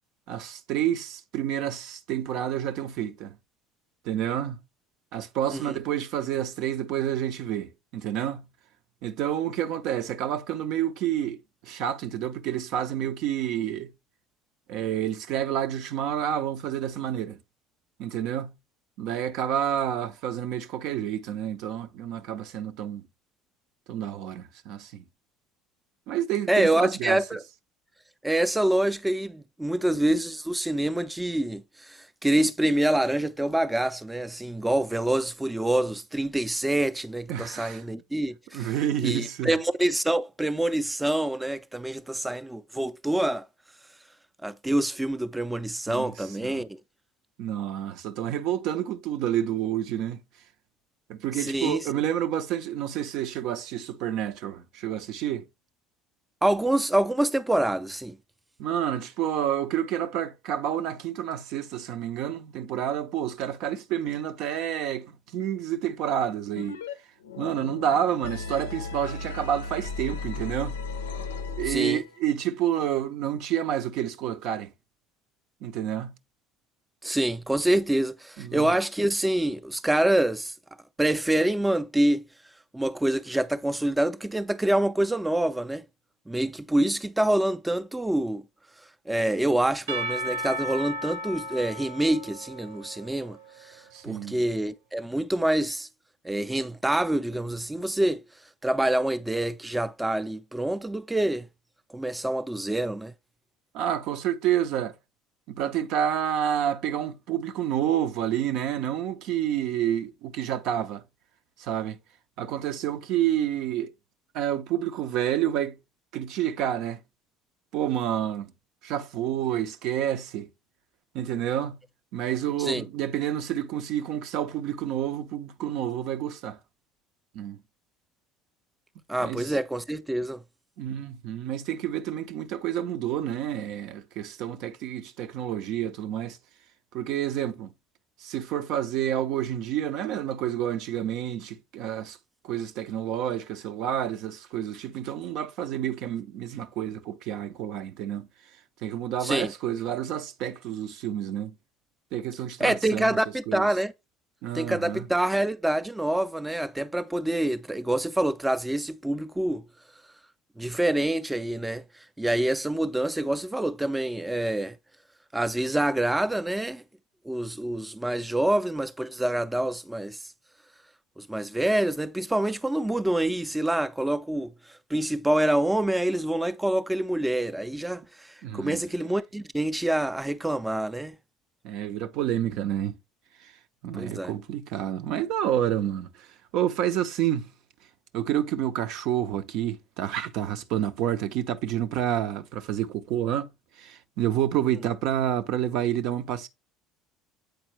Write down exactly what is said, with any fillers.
As três primeiras temporadas eu já tenho feita, entendeu? As próximas, Uhum. depois de fazer as três, depois a gente vê, entendeu? Então, o que acontece? Acaba ficando meio que chato, entendeu? Porque eles fazem meio que. É, ele escreve lá de última hora, ah, vamos fazer dessa maneira, entendeu? Daí acaba fazendo meio de qualquer jeito, né? Então não acaba sendo tão, tão da hora, assim. Mas tem, tem É, eu suas acho que essa graças. é essa lógica aí, muitas vezes, do cinema de querer espremer a laranja até o bagaço, né? Assim, igual Velozes e Furiosos trinta e sete, né, que tá saindo aí. Vê E isso. Premonição, Premonição, né, que também já tá saindo, voltou a, a ter os filmes do Premonição Munição. também. Nossa, estão revoltando com tudo ali do Old, né? É porque, Sim, tipo, eu me sim. lembro bastante. Não sei se você chegou a assistir Supernatural. Chegou a assistir? Alguns, algumas temporadas, sim. Mano, tipo, eu creio que era pra acabar ou na quinta ou na sexta, se eu não me engano, temporada. Pô, os caras ficaram espremendo até quinze temporadas aí. Mano, não dava, mano. A história principal já tinha acabado faz tempo, entendeu? Sim, E, e tipo, não tinha mais o que eles colocarem, entendeu? sim, com certeza. Eu Hum, acho que assim, os caras preferem manter uma coisa que já tá consolidada do que tentar criar uma coisa nova, né? Meio que por isso que tá rolando tanto, é, eu acho pelo menos, né, que tá rolando tanto é, remake assim, né, no cinema, sim. porque é muito mais é, rentável, digamos assim, você trabalhar uma ideia que já tá ali pronta do que começar uma do zero, né? Ah, com certeza. Para tentar pegar um público novo ali, né? Não o que o que já tava, sabe? Aconteceu que é, o público velho vai criticar, né? Pô, mano, já foi, esquece, entendeu? Mas o, Sim. dependendo se ele conseguir conquistar o público novo, o público novo vai gostar. Hum. Ah, pois Mas é, com certeza. Uhum, mas tem que ver também que muita coisa mudou, né? É, questão tec- de tecnologia e tudo mais. Porque, exemplo, se for fazer algo hoje em dia, não é a mesma coisa igual antigamente, as coisas tecnológicas, celulares, essas coisas do tipo, então não dá pra fazer meio que a mesma coisa, copiar e colar, entendeu? Tem que mudar Sim. várias coisas, vários aspectos dos filmes, né? Tem a questão de É, tem que tradição, essas adaptar, coisas. né? Tem que Aham, adaptar a realidade nova, né? Até para poder, tra- igual você falou, trazer esse público diferente aí, né? E aí essa mudança, igual você falou, também é, às vezes agrada, né? Os, os mais jovens, mas pode desagradar os mais os mais velhos, né? Principalmente quando mudam aí, sei lá, coloca o principal era homem, aí eles vão lá e colocam ele mulher. Aí já começa aquele monte de gente a, a reclamar, né? é, vira polêmica, né? É Pois é. complicado, mas da hora, mano. Ô, faz assim. Eu creio que o meu cachorro aqui tá, tá raspando a porta aqui, tá pedindo pra, pra fazer cocô lá. Eu vou aproveitar pra, pra levar ele e dar uma passeada.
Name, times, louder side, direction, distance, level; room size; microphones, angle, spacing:
voice 1, 0.3-3.4 4.0-4.6 5.1-8.4 9.0-13.9 14.7-17.4 18.0-18.5 19.0-23.0 23.9-25.0 26.1-27.2 37.3-37.8 38.5-39.5 45.9-46.6 47.4-50.2 51.1-55.4 58.6-66.8 67.4-70.8 71.6-74.7 75.6-76.1 78.4-78.7 93.9-94.4 103.7-104.9 105.6-111.0 111.6-112.0 112.4-113.9 114.3-115.7 116.1-117.0 117.7-118.5 118.8-120.5 121.1-121.8 122.1-126.6 127.3-127.6 129.2-129.5 130.8-136.4 136.9-137.7 138.2-142.2 142.4-148.3 148.8-151.5 152.1-153.2 153.5-153.7 154.4-155.1 178.4-178.8 181.6-183.0 183.8-186.1 186.5-187.5 188.1-193.5 193.8-196.5, right 10 dB, 60° right, 0.5 m, -29 dB
voice 2, 26.5-27.4 28.2-43.5 44.4-46.8 51.4-51.9 56.4-58.2 71.7-72.0 77.0-80.5 81.0-82.2 82.7-85.8 86.3-88.4 89.1-95.9 96.2-98.2 98.6-101.5 101.9-103.1 122.6-122.9 129.1-130.4 149.2-149.5 152.6-153.9 154.5-159.6 160.6-161.8 162.2-164.8 165.3-166.8 167.3-170.2 171.2-174.5 174.9-181.2 183.9-184.3, right 1 dB, 10° right, 0.4 m, -26 dB
sound 1, 66.6-66.9 67.2-72.2, left 4 dB, 85° left, 0.5 m, -36 dB
Percussion / Church bell, 89.9-93.7, right 1 dB, 80° right, 1.0 m, -35 dB
7.8 x 4.3 x 3.1 m
hypercardioid pair, 70°, 0 cm